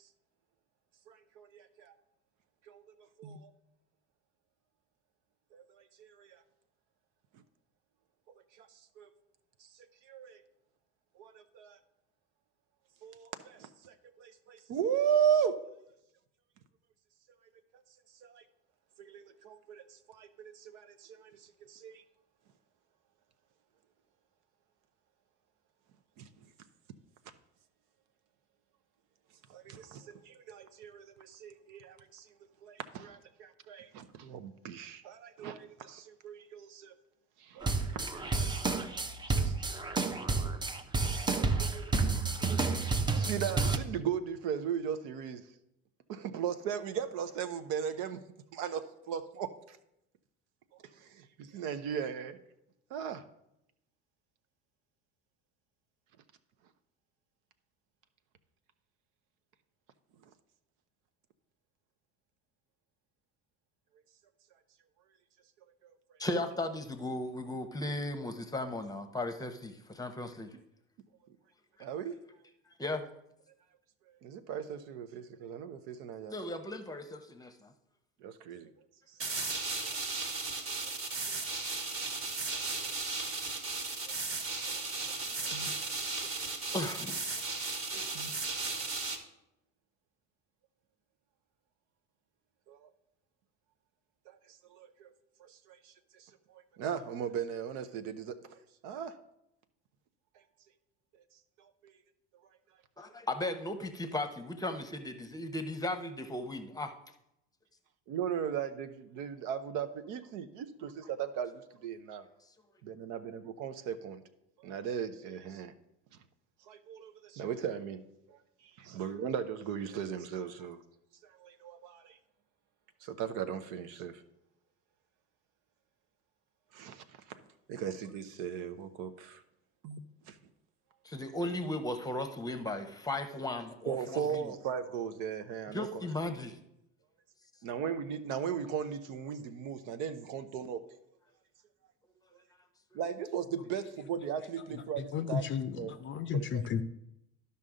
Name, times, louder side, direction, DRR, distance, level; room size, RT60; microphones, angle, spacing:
voice 1, 1.1-1.9 2.7-3.5 5.5-6.4 7.3-7.4 8.3-9.1 9.6-10.4 11.2-11.8 13.0-15.6 18.2-18.4 19.0-22.0 26.2-26.3 29.5-32.4 32.6-36.9 37.4-38.6 39.3-39.6 41.4-45.4 46.1-48.2 48.5-49.8 50.8-52.4 52.9-53.2 65.8-66.0 71.8-72.2 74.1-76.3 78.2-78.7 79.1-79.2 79.8-80.0 80.7-80.8 81.3-81.5 82.5-82.9 85.4-85.7 86.0-86.1 86.4-86.5 88.1-88.3 92.7-92.9 94.3-95.1 95.4-98.6 98.8-99.2 101.6-101.9 108.1-112.3 112.8-114.2 114.6-115.7 116.7-118.0 118.3-120.8 121.2-122.2 123.0-124.2 126.7-127.4 127.7-129.4 129.8-130.0 130.3-130.4 133.9-136.1 137.6-140.8 142.9-145.4 145.8-146.0 146.3-146.7, right 8 dB, 60° right, 9 dB, 0.8 m, -37 dB
sound 1, 37.6-43.8, right 3 dB, 15° right, 0.6 m, -30 dB
voice 2, 66.2-70.6 71.8-71.9 72.6-73.0 76.3-77.7 81.9-82.0 84.0-84.2 84.6-85.0 85.4-85.5 86.0-87.4 87.9-88.1 103.0-106.9 112.4-112.5 131.0-134.5 135.7-136.6, left 1 dB, 10° left, 8 dB, 0.9 m, -37 dB
sound 2, 79.2-89.2, right 3 dB, 40° right, 1.5 m, -35 dB
voice 3, 144.7-146.8, left 7 dB, 35° left, 10 dB, 0.5 m, -34 dB
12.0 x 5.6 x 3.7 m, 0.84 s
hypercardioid pair, 80°, 34 cm